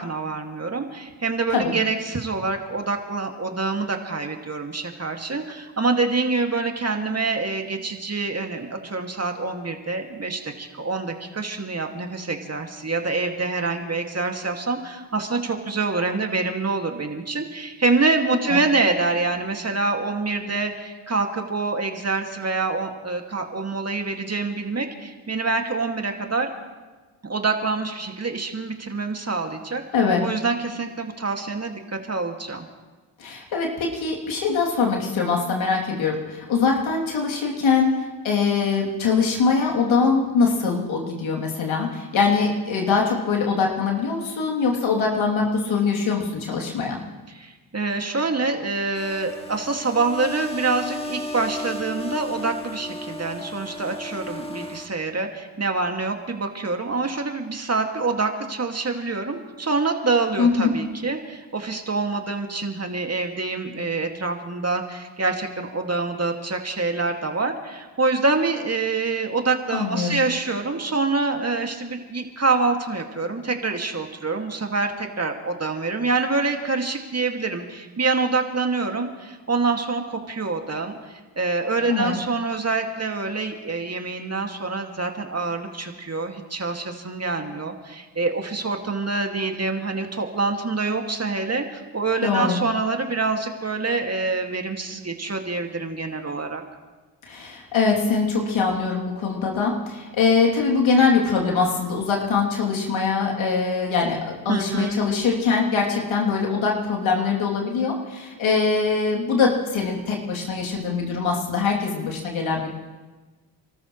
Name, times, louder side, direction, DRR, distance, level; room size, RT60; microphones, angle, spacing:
voice 1, 0.0-26.5 27.2-29.8 30.2-32.7 47.3-96.6 104.5-104.9, right 3 dB, 30° right, 3 dB, 2.3 m, -26 dB
voice 2, 33.2-47.0 60.4-60.7 69.7-70.2 81.9-82.1 92.2-92.6 97.2-112.7, left 5 dB, 70° left, -1 dB, 3.2 m, -22 dB
sound 1, 48.9-54.9, left 1 dB, 10° left, 2.2 m, -34 dB
29.5 x 13.5 x 3.2 m, 1.3 s
supercardioid pair, 45°, 48 cm